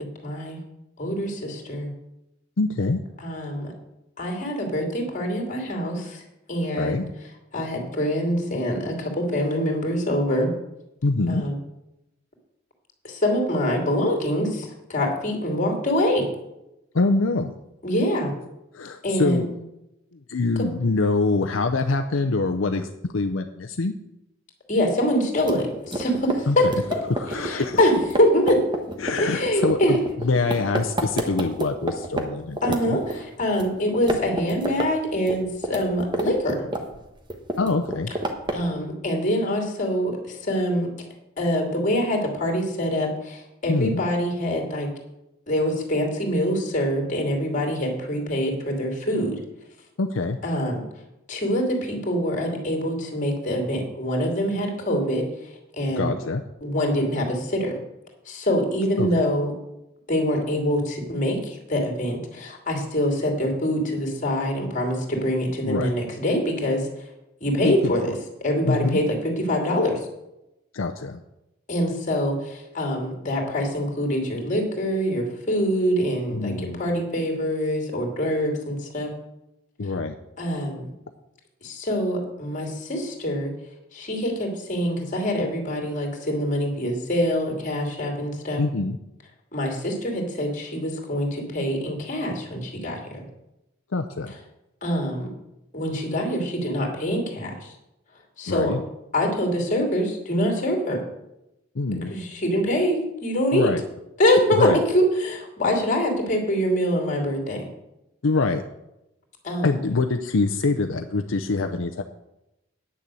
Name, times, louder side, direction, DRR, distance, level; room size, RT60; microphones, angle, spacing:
voice 1, 0.2-0.6 1.0-1.9 3.2-3.7 4.2-6.2 6.5-7.0 7.5-10.5 11.3-11.6 13.0-16.2 17.8-18.3 19.0-19.5 24.7-26.7 27.3-28.8 29.2-30.0 32.6-36.6 38.5-40.9 41.4-44.9 45.5-49.4 50.4-50.8 51.3-55.3 55.7-56.1 56.6-57.7 58.3-59.5 60.1-66.9 67.4-68.1 68.4-70.0 71.7-79.1 80.4-80.9 81.6-83.5 83.9-88.6 89.5-93.2 94.8-95.3 95.7-97.7 98.4-98.7 99.1-101.0 101.9-103.7 104.2-107.7 109.4-109.8, equal, 40° left, 1 dB, 2.8 m, -24 dB
voice 2, 2.6-3.0 6.8-7.0 11.0-11.4 16.9-17.5 18.7-19.5 20.3-22.9 23.1-23.9 26.5-26.7 27.1-27.8 29.0-30.0 30.2-33.0 37.6-38.1 43.7-44.0 50.0-50.4 56.0-56.4 59.0-59.1 65.6-65.9 67.6-67.9 68.7-69.0 70.7-71.2 76.3-76.8 79.8-80.1 88.6-89.0 93.9-94.3 98.5-98.8 101.7-102.1 103.5-103.8 104.5-104.8 108.2-108.6 109.6-112.0, left 3 dB, 75° left, 6 dB, 0.7 m, -24 dB
sound 1, 25.4-32.2 32.6-33.7 33.9-34.9 35.2-37.0 37.3-38.7, right 1 dB, 20° right, 1.2 m, -29 dB
9.8 x 6.8 x 7.7 m, 0.90 s
head